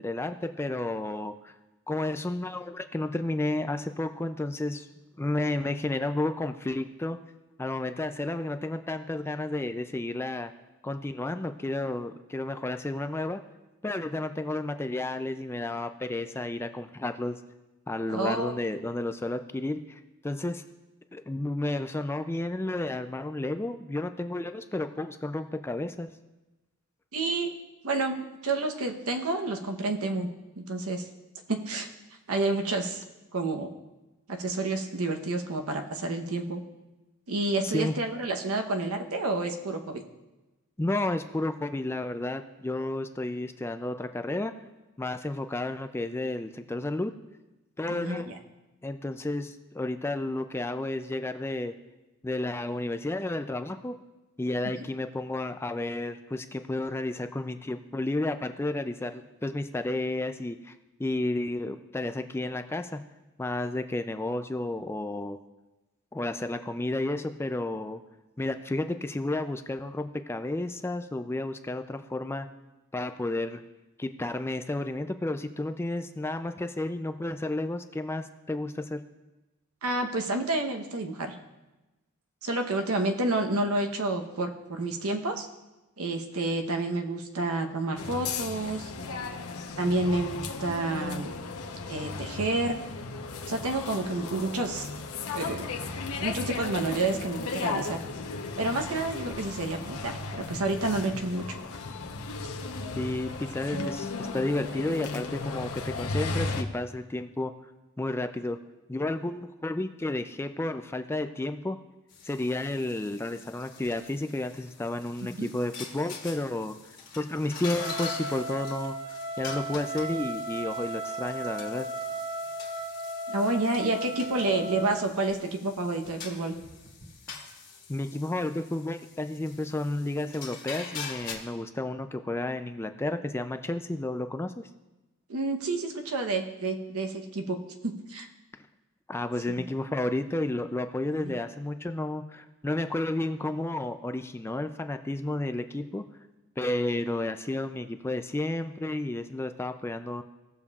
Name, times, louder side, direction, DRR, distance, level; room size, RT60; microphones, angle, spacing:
voice 1, 0.0-1.5 1.9-4.9 5.2-7.2 7.6-10.5 10.8-13.4 13.8-17.4 17.9-20.6 21.1-26.1 37.6-38.0 40.8-44.5 45.0-47.1 47.8-48.3 48.8-51.7 52.2-54.0 54.4-60.7 61.0-63.0 63.4-65.4 66.1-68.0 68.4-72.5 72.9-73.6 74.0-79.0 103.0-107.5 108.0-108.6 108.9-111.8 112.3-116.8 117.2-119.0 119.4-121.9 127.9-134.6 139.1-146.0 146.6-150.2, left 2 dB, 10° left, 8 dB, 0.3 m, -32 dB
voice 2, 18.1-18.5 27.1-27.5 27.8-30.3 30.6-31.1 31.5-31.9 32.3-33.0 33.3-33.7 34.3-36.6 37.3-40.0 47.9-48.4 79.8-81.4 82.4-85.5 86.0-88.9 89.8-91.3 91.9-92.8 93.5-94.9 95.3-95.7 96.2-98.0 98.6-101.4 103.7-103.9 115.4-115.5 123.3-126.5 135.3-137.6 137.8-138.3 139.5-139.6 141.1-141.3, right 2 dB, 90° right, 4 dB, 0.9 m, -29 dB
sound 1, 88.0-106.6, left 4 dB, 90° left, 0.9 m, -35 dB
sound 2, 112.1-131.3, left 5 dB, 40° left, 1.5 m, -44 dB
Trumpet, 117.7-125.1, right 1 dB, 25° right, 0.6 m, -36 dB
17.5 x 6.9 x 2.4 m, 1.1 s
head